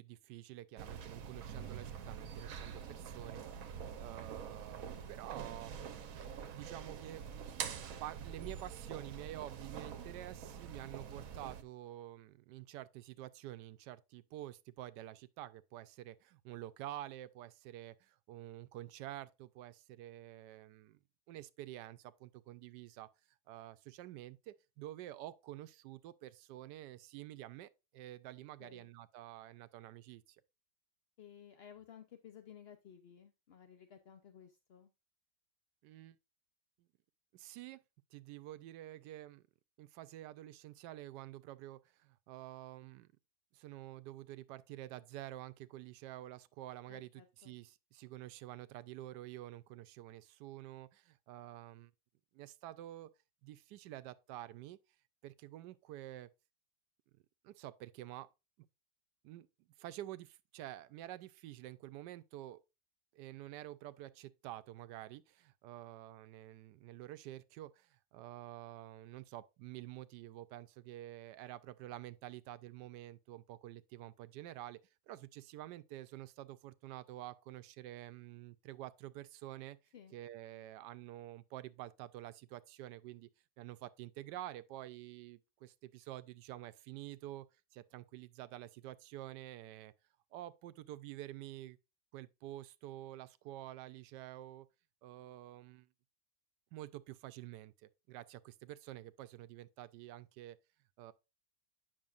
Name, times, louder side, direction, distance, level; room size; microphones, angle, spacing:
voice 1, 0.0-5.7 6.5-7.2 8.0-21.0 21.3-23.1 23.5-30.4 35.8-36.2 36.8-36.9 37.3-37.8 38.1-39.4 39.8-43.1 43.5-51.9 52.3-53.1 53.4-54.8 55.2-56.3 57.4-58.3 59.2-59.5 59.8-62.6 63.1-74.8 75.1-79.8 80.1-83.3 83.6-87.5 87.7-89.9 90.3-91.8 92.1-94.7 95.0-95.9 96.7-100.6 101.0-101.1, right 14 dB, 85° right, 1.2 m, -49 dB
sound 1, 0.8-11.6, right 7 dB, 60° right, 1.1 m, -46 dB
voice 2, 1.6-2.0 28.6-28.9 31.2-34.9 46.9-47.5 79.9-80.2, left 8 dB, 60° left, 0.6 m, -56 dB
8.8 x 6.1 x 2.4 m
omnidirectional pair, 1.8 m